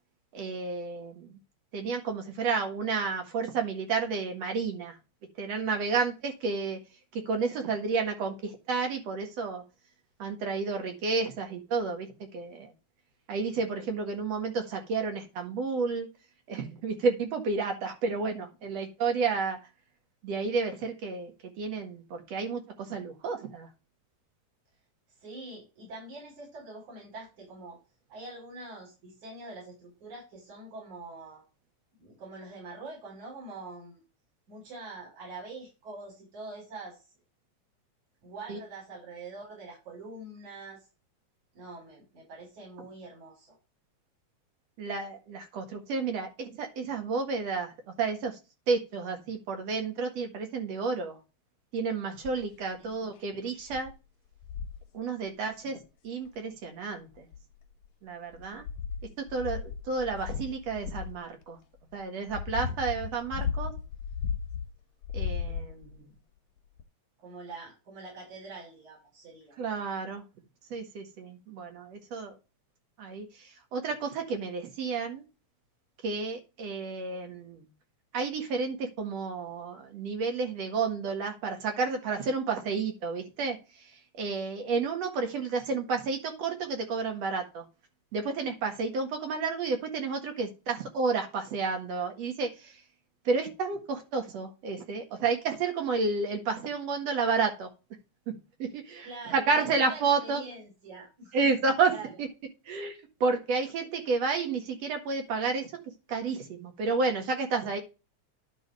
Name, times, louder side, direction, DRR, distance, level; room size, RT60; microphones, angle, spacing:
voice 1, 0.3-1.4 1.7-5.0 5.4-6.8 7.1-9.6 10.2-12.7 13.3-16.1 16.5-19.6 20.2-23.7 38.5-38.6 44.8-48.4 48.7-51.2 51.7-53.9 54.9-57.3 58.0-58.7 59.2-61.6 61.9-63.7 65.1-66.1 69.6-70.2 70.7-72.4 73.0-75.2 76.0-77.7 78.1-87.7 88.1-92.8 93.2-97.7 98.3-100.4 101.3-102.3 102.7-105.7 106.1-107.8, right 4 dB, 65° right, 5 dB, 2.8 m, -31 dB
voice 2, 25.2-27.8 28.1-31.4 32.0-34.0 34.5-37.0 38.2-40.8 41.6-43.6 52.8-53.0 67.2-69.6 99.0-101.5 101.9-102.1, right 3 dB, 80° right, -3 dB, 5.9 m, -44 dB
sound 1, 52.2-52.5 53.1-53.2 53.7-53.9 54.4-54.9 56.3-56.4 57.1-57.8 58.3-61.2 61.9-64.7 65.0-66.0 66.8-66.9, left 7 dB, 70° left, 2.1 m, -35 dB
11.0 x 3.9 x 4.8 m, 0.29 s
omnidirectional pair, 3.3 m